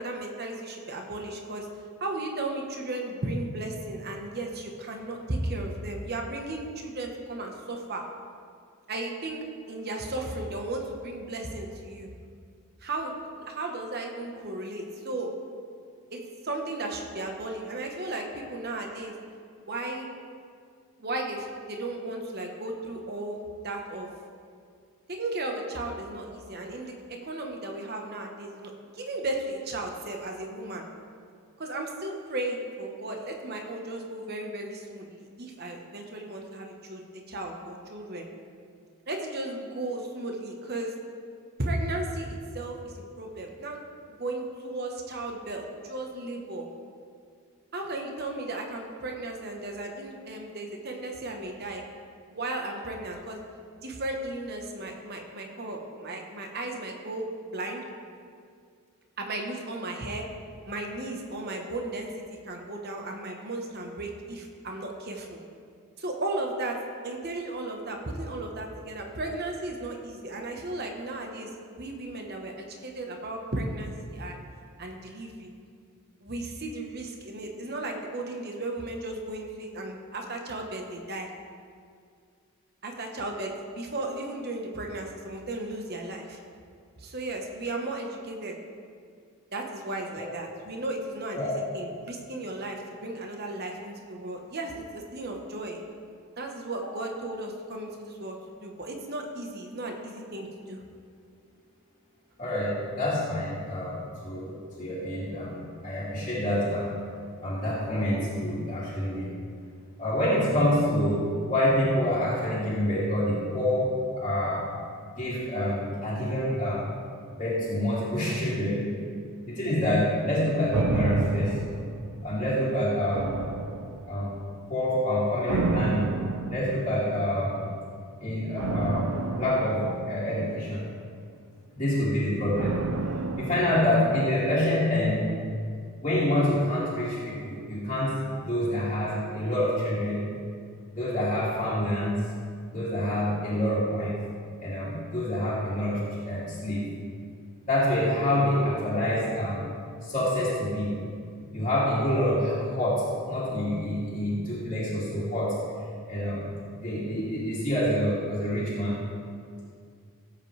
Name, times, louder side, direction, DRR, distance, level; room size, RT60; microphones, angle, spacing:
voice 1, 0.0-1.7 2.0-8.0 8.9-9.4 9.7-12.1 12.8-15.3 16.1-19.1 19.6-20.1 21.0-24.1 25.1-30.8 31.6-38.2 39.1-40.9 41.6-43.8 44.2-46.7 47.7-51.8 52.3-53.4 53.8-57.8 59.2-60.3 60.7-65.4 66.0-66.8 67.0-74.4 74.8-75.5 76.2-81.3 82.8-86.4 87.0-88.6 89.5-95.8 96.4-100.8, right 2 dB, 45° right, 2 dB, 1.2 m, -35 dB
voice 2, 102.4-105.6 105.8-106.9 107.4-109.3 110.0-114.6 115.2-116.9 117.3-118.9 119.5-121.6 122.2-123.6 124.1-124.3 124.7-126.1 126.5-127.7 128.2-130.8 131.8-132.8 133.4-135.3 136.0-140.3 140.9-142.2 142.7-144.1 144.6-146.9 147.6-149.6 150.0-150.9 151.5-155.6 156.1-156.5 156.8-159.0, left 1 dB, 30° left, -10 dB, 2.2 m, -27 dB
sound 1, 120.7-122.6 123.1-124.4 125.5-127.2 128.6-131.0 132.6-134.8 135.0-135.1, right 3 dB, 70° right, 0.6 m, -31 dB
17.0 x 7.9 x 3.4 m, 2.2 s
head